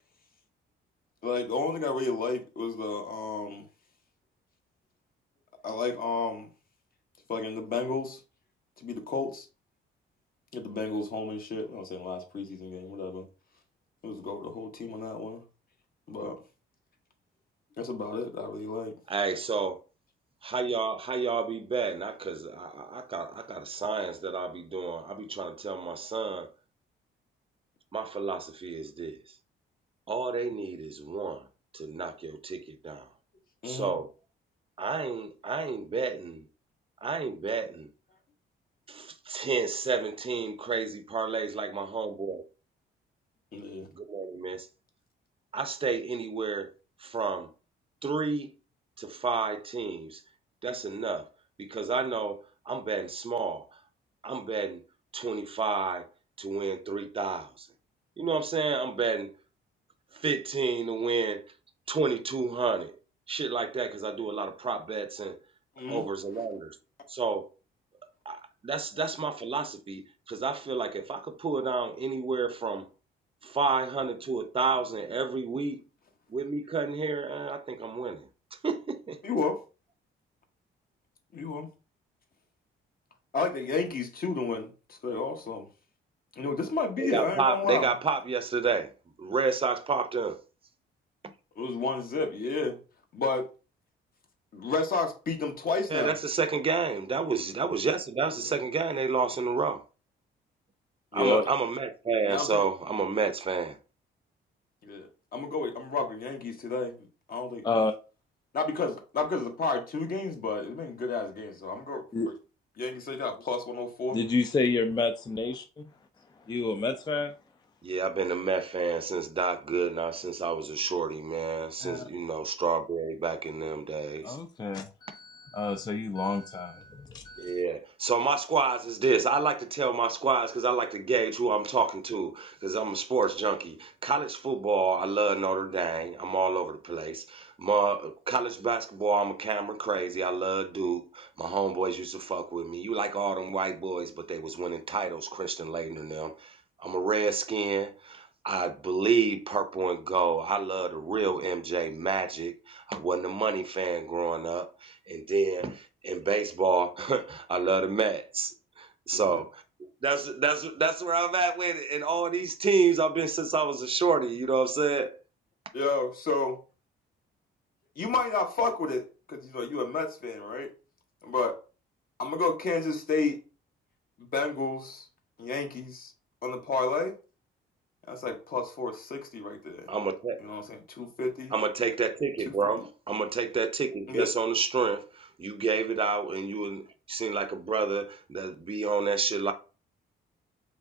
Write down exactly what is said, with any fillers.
Like, the only thing I really liked was the, um, I like, um, fucking the Bengals to be the Colts. Get the Bengals home and shit. I was saying last preseason game, whatever. It was go with the whole team on that one. But that's about it. I really like. Hey, so how y'all how y'all be betting? Not cause I, I got I got a science that I be doing. I be trying to tell my son. My philosophy is this: all they need is one to knock your ticket down. Mm-hmm. So I ain't I ain't betting I ain't betting ten, seventeen crazy parlays like my homeboy. Mm-hmm. Good morning, miss. I stay anywhere from three to five teams. That's enough because I know I'm betting small. I'm betting twenty-five to win three thousand. You know what I'm saying? I'm betting fifteen to win twenty-two hundred. Shit like that because I do a lot of prop bets and mm-hmm. overs and unders. So I, that's that's my philosophy because I feel like if I could pull down anywhere from five hundred to one thousand every week with me cutting hair, I think I'm winning. You will. You will. I like the Yankees too to win today also. You know, this might be they got, pop, they got popped yesterday. Red Sox popped in. It was one zip, yeah. But Red Sox beat them twice yeah, now. That's the second game. That was that was yesterday. That was the second game they lost in a row. I'm yeah. a I'm a Mets fan, so I'm a Mets fan. Yeah. I'm gonna go with I'm gonna rock the Yankees today. I don't think uh not because not because of the prior two games, but it's been good ass games, so I'm gonna go for Yankees say that plus one oh four. Did you say you're Mets Nation? You a Mets fan? Yeah, I've been a Mets fan since Doc Goodenough, since I was a shorty, man. Since, yeah. you know, Strawberry back in them days. Okay. Uh, so you long time. Yeah. So my squads is this. I like to tell my squads because I like to gauge who I'm talking to because I'm a sports junkie. College football, I love Notre Dame. I'm all over the place. My college basketball, I'm a Cameron crazy. I love Duke. My homeboys used to fuck with me. You like all them white boys, but they was winning titles, Christian Laettner and them. I'm a Redskin. I believe purple and gold. I love the real M J Magic. I wasn't a Money fan growing up. And then in baseball, I love the Mets. So that's that's that's where I'm at with it. And all these teams I've been since I was a shorty, you know what I'm saying? Yo, so you might not fuck with it because you know you're a Mets fan, right? But I'm gonna go Kansas State, Bengals, Yankees on the parlay. That's like plus four sixty right there. I'm gonna, you know what I'm saying, two fifty. I'm gonna take that ticket, bro. I'm gonna take that ticket yeah. just on the strength. You gave it out, and you seem like a brother that be on that shit like.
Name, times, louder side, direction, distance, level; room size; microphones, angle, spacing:
voice 1, 1.2-3.7 5.6-6.5 7.3-8.2 8.8-9.5 10.5-13.2 14.0-15.4 16.1-16.4 17.8-18.9 33.6-33.9 43.5-43.9 65.8-66.0 79.2-79.6 81.3-81.7 83.3-85.7 86.4-87.9 91.6-92.8 93.1-93.5 94.5-96.1 101.1-101.3 102.2-102.7 104.8-107.0 107.3-107.6 108.5-112.1 112.8-114.2 159.1-159.4 165.7-166.6 168.0-170.7 171.2-171.6 172.2-173.4 174.2-175.1 175.4-176.1 176.4-177.2 178.1-179.9 180.4-181.5 184.1-184.3, left 4 dB, 45° left, 1.1 m, -31 dB
voice 2, 19.1-19.8 20.4-26.5 27.9-29.2 30.1-31.5 31.7-33.1 33.6-34.1 34.8-36.5 37.0-37.9 38.9-42.4 43.9-44.7 45.5-46.7 47.0-47.5 48.0-48.5 49.0-50.2 50.6-51.3 51.6-53.7 54.2-54.8 55.1-56.1 56.4-57.7 58.2-59.3 60.1-61.5 61.9-63.0 63.3-65.4 65.9-66.8 67.1-67.5 68.3-72.9 73.4-75.8 76.3-79.2 87.0-88.9 89.2-90.4 95.9-99.8 101.1-103.8 117.8-124.4 127.4-159.6 160.0-165.2 179.9-180.4 181.5-189.5, right 4 dB, 30° right, 0.6 m, -29 dB
voice 3, 101.1-101.5 107.6-107.9 112.1-112.3 114.1-115.6 116.5-117.3 121.8-122.1 124.2-127.6, left 3 dB, 20° left, 0.4 m, -29 dB
4.9 x 3.3 x 2.6 m
cardioid pair, 90°, 20 cm